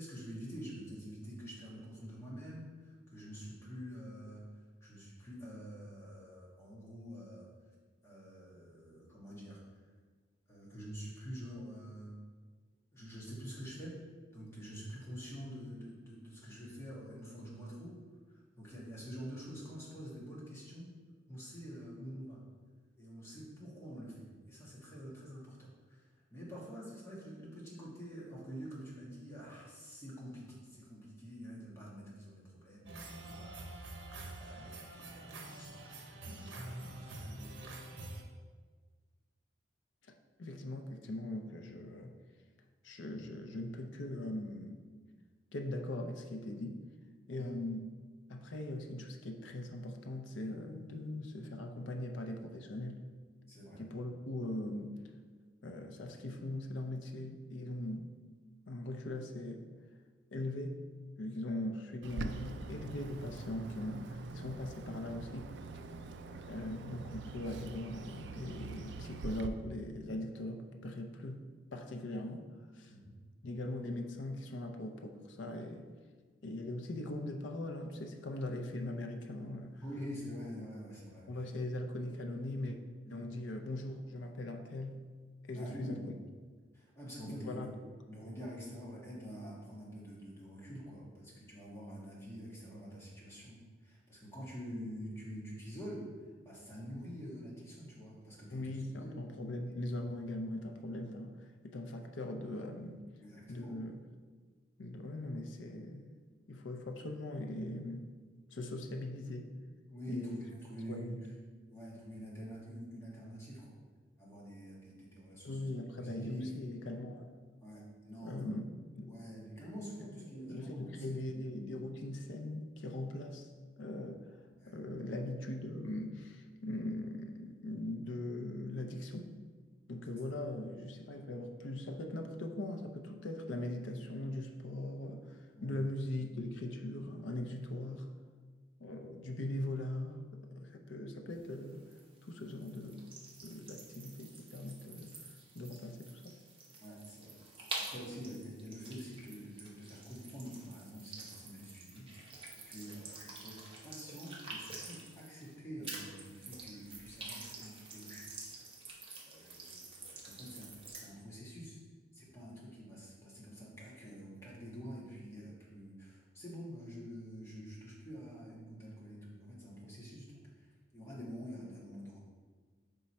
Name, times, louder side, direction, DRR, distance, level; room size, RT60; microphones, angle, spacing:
voice 1, 0.0-4.4 4.8-7.5 8.0-9.6 10.5-12.1 12.9-14.0 14.3-18.0 18.3-20.9 21.3-22.4 23.0-34.1 34.4-37.7 47.4-47.5 53.5-53.8 66.2-66.4 72.8-73.2 79.8-81.5 83.0-83.2 85.5-86.2 86.7-96.1 96.4-99.2 103.2-103.8 109.9-111.1 111.7-113.7 114.2-115.6 115.9-116.6 117.6-118.4 119.0-121.2 124.6-124.8 135.5-135.7 144.8-144.9 146.8-147.4 147.8-152.3 152.7-153.6 153.8-158.3 159.2-161.8 162.1-172.2, equal, 15° left, -6 dB, 1.4 m, -47 dB
sound 1, 32.9-38.2, right 2 dB, 90° right, 0.9 m, -46 dB
voice 2, 40.1-42.1 42.8-44.8 45.5-46.8 47.3-47.8 48.3-53.0 53.8-55.0 55.6-58.1 58.7-59.7 60.3-60.8 61.2-65.6 66.5-72.5 72.7-72.9 73.4-75.9 76.4-79.8 81.3-82.8 83.1-85.0 85.5-86.1 87.3-87.8 98.5-103.0 103.5-104.0 104.8-106.2 106.5-108.1 108.5-109.6 110.1-110.4 110.9-111.2 115.4-117.3 118.2-118.6 118.9-119.1 120.3-123.5 123.8-124.2 124.7-129.3 129.9-138.1 138.8-141.9 142.3-142.9 143.4-145.1 145.5-146.4, left 1 dB, 85° left, 4 dB, 0.6 m, -40 dB
Bird, 62.0-69.5, right 3 dB, 65° right, 0.3 m, -44 dB
sound 2, 141.3-155.6 155.8-161.1, right 3 dB, 30° right, 0.9 m, -49 dB
5.1 x 4.6 x 4.2 m, 1.5 s
head